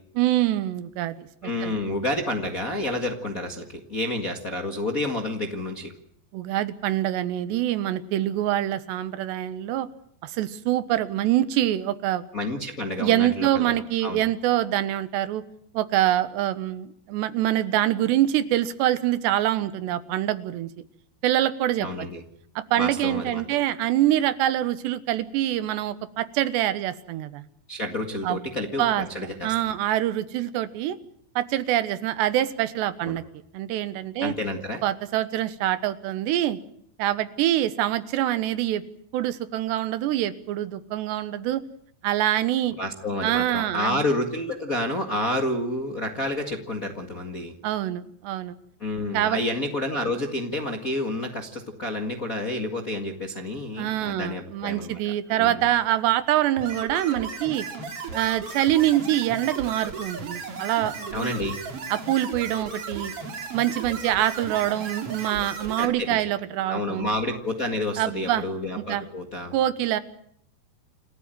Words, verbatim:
హ్మ్. ఉగాది స్పెషల్. హ్మ్. ఉగాది పండగ ఎలా జరుపుకుంటారసలకి? ఏమేం జేస్తారు ఆ రోజు ఉదయం మొదలు దగ్గర నుంచి? ఉగాది పండగనేది మన తెలుగు వాళ్ళ సాంప్రదాయంలో అసలు సూపర్ మంచి ఒక మంచి పండగ ఎంతో ఉన్నంటిలో కల్లా. మనకి అవును. ఎంతో దాన్నేమంటారు ఒక ఆహ్, హ్మ్, మ మన దాని గురించి తెలుసుకోవాల్సింది చాలా ఉంటుంది ఆ పండగ గురించి. పిల్లలకి కూడా చెప్పొచ్చు. అవునండి. ఆ వాస్తవం అది పండగేంటంటే మాత్రం. అన్ని రకాల రుచులు కలిపి మనం ఒక పచ్చడి తయారు జేస్తాం గదా! షడ్‌రుచులతోటి కలిపి అబ్బా! ఒక అసల పచ్చడి ఆ! చేస్తాం. ఆరు రుచులతోటి పచ్చడి తయారు చేస్తున్నా. అదే స్పెషల్ ఆ అవును. పండక్కి. అంటే ఏంటంటే, అంతేనంటారా? కొత్త సంవత్సరం స్టార్ట్ అవుతుంది. కాబట్టి సంవత్సరం అనేది ఎప్పుడు సుఖంగా ఉండదు. ఎప్పుడు దుఃఖంగా ఉండదు. అలా అని వాస్తవం అది ఆ! మాత్రం. అన్ ఆరు రుచులకు గాను ఆరు రకాలుగా చెప్పుకుంటారు కొంతమంది. అవును. అవును. హ్మ్. కాబట్టి అయన్నీ కూడాను ఆ రోజు తింటే మనకి ఉన్న కష్ట సుఖాలన్నీ కూడా ఎళ్ళిపోతాయని జెప్పేసని ఆ! దాని అభిప్రాయం అనమాట. మంచిది. తర్వాత హ్మ్. ఆ వాతావరణం గూడా మనకి ఆహ్, చలి నుంచి ఎండకు మారుతూ ఉంటుంది. చాలా అవునండి. ఆ పూలు పూయడం ఒకటి, మంచి మంచి ఆకులు రావడం, మా కరెక్టే. మామిడికాయలొకటి అవును. రావటం. మామిడి పూత అనేది వస్తది అబ్బా! అప్పుడు. ఇంకా వేపాకు పూత. కోకిల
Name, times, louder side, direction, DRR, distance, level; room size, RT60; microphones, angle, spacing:
voice 1, 0.2-1.8 6.3-9.9 10.2-12.2 13.0-15.4 15.8-20.7 21.2-22.1 22.6-27.4 28.2-28.5 28.8-31.0 31.4-33.2 33.5-34.3 34.8-36.6 37.0-38.8 39.1-41.6 42.0-42.8 43.2-44.0 47.6-48.6 49.1-49.4 53.8-57.7 58.1-61.3 61.9-63.1 63.5-67.1 68.0-68.4 68.8-69.1 69.5-70.0, right 13 dB, 80° right, 13 dB, 3.3 m, -25 dB
voice 2, 1.4-5.9 12.3-14.2 21.8-22.2 22.8-23.4 27.7-29.5 33.0-33.2 34.2-34.8 42.8-47.5 48.8-55.6 61.1-61.6 65.7-66.2 66.6-69.5, left 1 dB, 70° left, 4 dB, 0.8 m, -29 dB
sound 1, 56.6-65.8, right 4 dB, 35° right, 3.5 m, -35 dB
29.0 x 14.5 x 9.1 m, 0.72 s
omnidirectional pair, 4.9 m